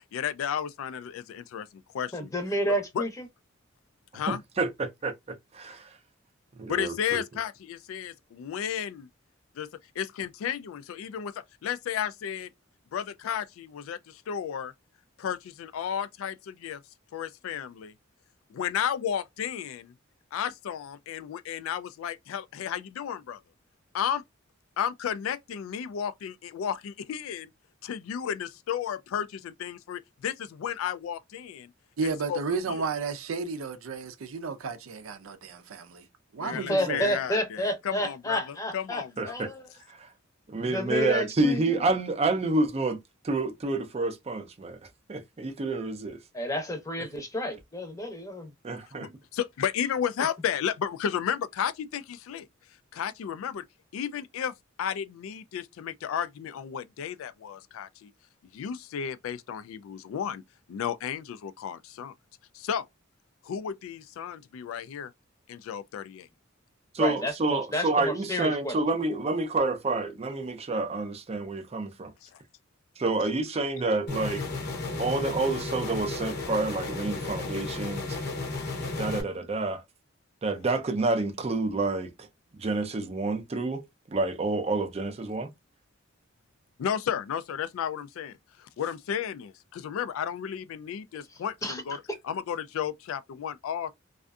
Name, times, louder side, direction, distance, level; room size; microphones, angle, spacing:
voice 1, 0.1-2.3 2.9-3.0 4.1-4.4 6.7-9.1 9.6-9.7 10.0-12.5 12.9-14.7 15.2-16.8 17.1-17.9 18.5-19.9 20.3-23.4 23.9-24.2 24.8-27.5 27.8-31.7 32.0-32.4 32.7-32.8 36.4-39.3 49.0-52.5 52.9-53.6 53.9-54.5 54.8-58.1 58.5-60.4 60.7-62.1 62.5-62.9 63.4-65.1 65.5-66.3 72.2-72.4 86.8-88.3 88.6-93.9, left 8 dB, 85° left, 0.3 m, -33 dB
voice 2, 2.1-3.2 36.7-39.6 40.7-41.8 46.3-48.5 67.0-68.8 91.6-91.8, equal, 15° left, 0.7 m, -30 dB
voice 3, 4.3-6.0 6.6-7.2 39.2-39.5 39.9-40.1 40.5-43.0 43.2-44.8 45.1-46.2 48.6-49.1 66.9-72.1 73.0-74.4 75.0-78.3 79.0-79.8 80.4-82.3 82.5-85.5, right 3 dB, 30° right, 0.4 m, -29 dB
voice 4, 32.0-36.1 36.3-37.2, right 4 dB, 90° right, 0.5 m, -33 dB
sound 1, 74.1-79.2, left 3 dB, 55° left, 0.7 m, -34 dB
2.5 x 2.4 x 2.2 m
head